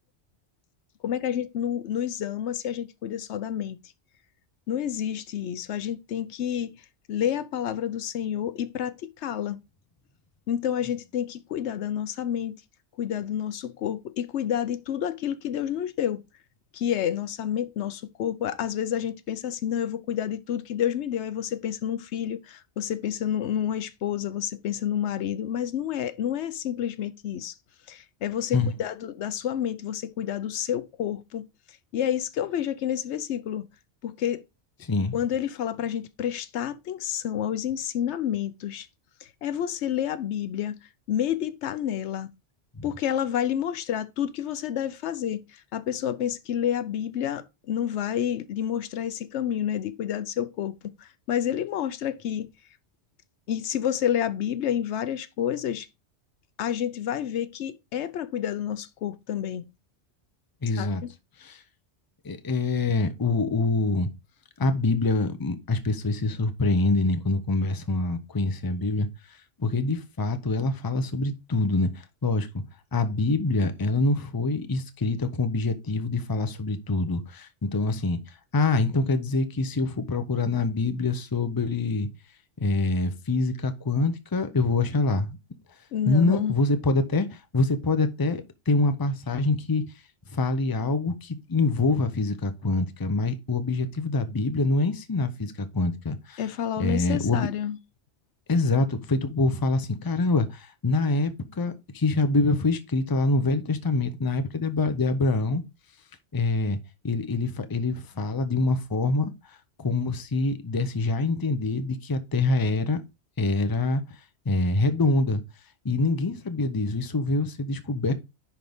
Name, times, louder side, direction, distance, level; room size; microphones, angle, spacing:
voice 1, 1.0-3.8 4.7-6.7 7.1-9.6 10.5-12.5 13.0-16.2 16.7-27.5 27.9-31.5 31.9-33.7 34.0-34.4 35.1-38.9 39.2-40.8 41.1-42.3 42.8-52.5 53.5-55.9 56.6-59.7 60.8-61.1 85.9-86.5 96.4-97.8, left 10 dB, 80° left, 0.9 m, -29 dB
voice 2, 34.8-35.2 42.8-42.9 60.6-61.0 61.4-61.6 62.2-64.1 64.6-69.1 69.6-72.5 72.9-78.2 78.5-82.1 82.6-85.4 86.1-89.8 90.3-96.4 96.8-97.5 98.5-105.6 106.3-106.8 107.0-113.0 113.4-114.0 114.5-115.4 115.8-118.1, left 3 dB, 25° left, 0.6 m, -25 dB
10.5 x 3.9 x 3.5 m
omnidirectional pair, 1.2 m